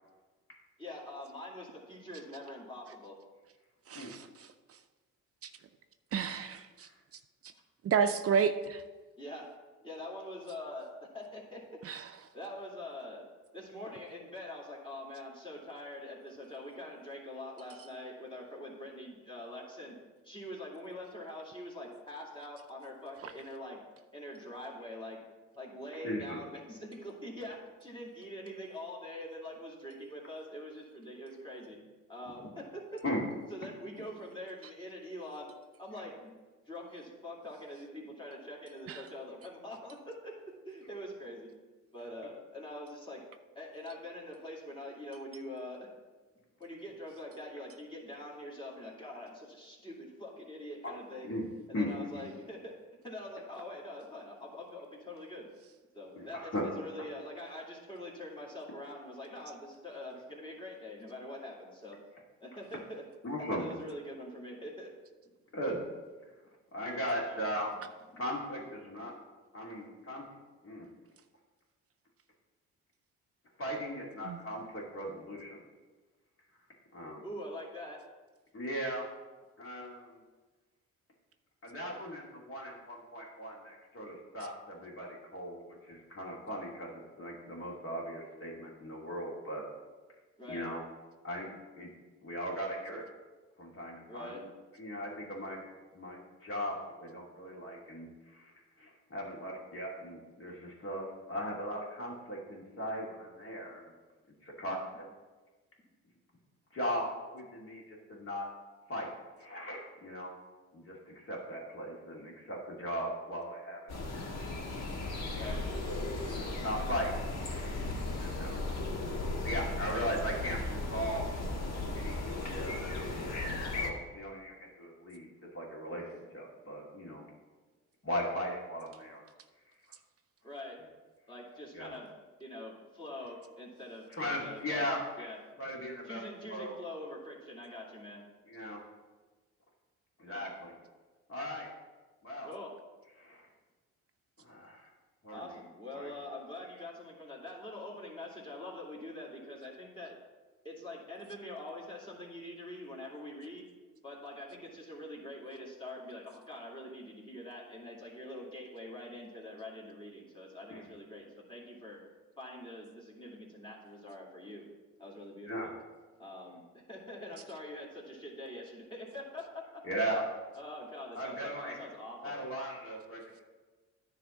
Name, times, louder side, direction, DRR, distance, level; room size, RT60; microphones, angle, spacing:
voice 1, 0.8-3.2 9.2-9.5 9.8-10.9 11.1-11.6 12.3-13.2 13.5-20.0 20.2-23.8 24.1-25.2 25.6-31.8 32.1-33.0 33.5-35.5 35.8-36.4 36.7-41.5 41.9-43.2 43.5-45.9 46.6-51.3 51.7-52.7 53.0-55.5 55.9-62.0 62.4-63.0 63.5-64.9 67.2-67.4 68.1-68.2 77.2-78.0 90.4-90.7 94.1-94.4 115.3-115.6 130.4-130.8 131.3-132.1 132.4-134.9 135.2-135.4 136.0-138.2 140.3-140.5 142.4-142.7 145.3-150.1 150.6-153.7 154.0-162.0 162.4-164.6 165.0-165.7 166.2-166.6 166.9-169.6 170.5-172.4, left 1 dB, 15° left, -3 dB, 2.4 m, -44 dB
voice 2, 3.9-4.5 5.4-5.5 6.1-6.9 7.8-8.8 11.8-12.1 38.9-39.0 74.2-74.4, right 6 dB, 50° right, 9 dB, 0.5 m, -31 dB
voice 3, 25.9-26.4 33.0-33.2 51.2-51.4 51.7-51.9 56.2-56.7 63.2-63.7 65.5-65.8 66.7-67.8 68.2-69.1 69.5-70.2 70.6-70.9 73.6-75.6 76.9-77.2 78.5-79.0 79.6-80.1 81.6-85.6 85.9-89.6 90.5-90.8 91.2-91.5 91.8-91.9 92.2-93.0 93.6-94.5 94.8-95.6 95.9-98.1 98.3-98.5 98.8-103.8 104.4-105.0 106.7-107.8 108.1-108.5 108.9-109.1 109.4-110.3 110.7-113.8 114.4-114.6 115.3-115.6 116.2-117.1 117.4-117.7 118.1-118.6 119.4-121.3 121.9-122.8 123.6-125.3 125.5-127.2 128.0-129.2 131.7-131.9 134.1-135.3 135.6-136.2 136.5-136.7 138.5-138.8 140.2-140.7 141.3-141.7 142.2-142.5 143.2-143.4 144.4-144.8 145.2-145.4 145.9-146.1 160.7-160.8 165.5-165.7 169.8-170.2 171.1-171.8 172.2-173.4, equal, 45° left, -2 dB, 2.4 m, -38 dB
sound 1, 113.9-123.9, left 2 dB, 60° left, 1.6 m, -36 dB
9.8 x 3.5 x 7.1 m, 1.3 s
cardioid pair, 90°, 30 cm